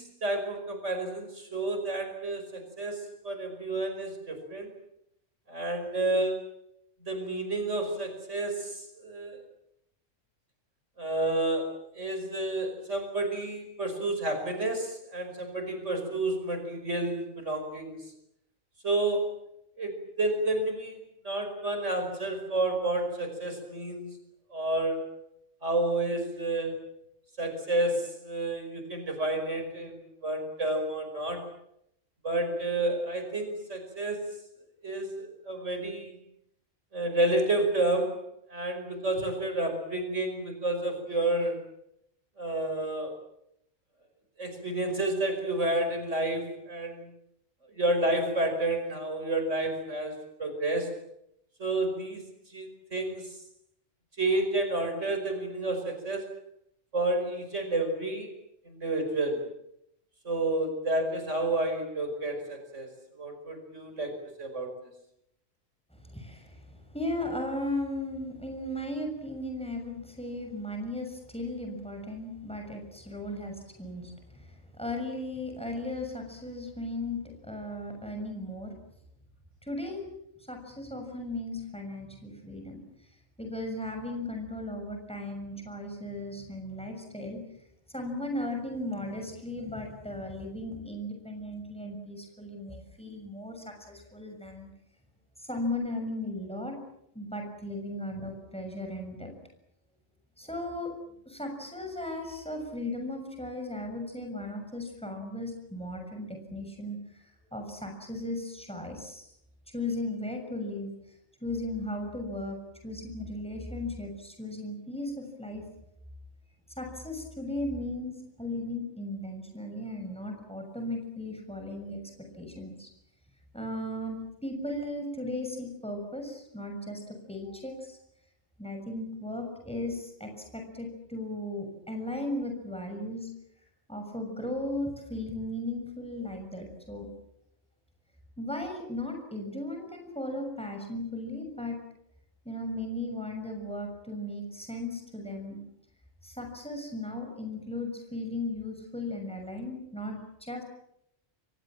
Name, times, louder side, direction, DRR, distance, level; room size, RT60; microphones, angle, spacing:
voice 1, 0.0-4.7 5.5-6.5 7.0-9.4 11.0-18.0 18.8-19.3 19.8-24.1 24.5-25.0 25.6-27.0 27.4-31.4 32.2-34.4 34.8-36.2 36.9-38.2 38.5-41.6 42.4-43.2 44.4-47.1 47.8-51.0 51.6-52.2 52.5-53.4 54.2-56.3 56.9-58.3 58.7-59.5 60.2-62.9 63.2-64.8, right 2 dB, 65° right, 6 dB, 5.5 m, -30 dB
voice 2, 65.9-78.7 79.6-80.1 80.5-82.8 83.4-87.4 87.9-94.7 95.4-96.8 97.1-99.3 100.4-100.9 101.2-107.2 107.5-109.3 109.7-110.9 111.4-115.6 116.8-122.9 123.5-128.0 128.6-133.3 133.9-137.1 138.4-141.8 142.4-145.6 146.2-150.6, left 1 dB, 5° left, 4 dB, 6.6 m, -36 dB
29.5 x 24.5 x 7.6 m, 0.77 s
omnidirectional pair, 1.3 m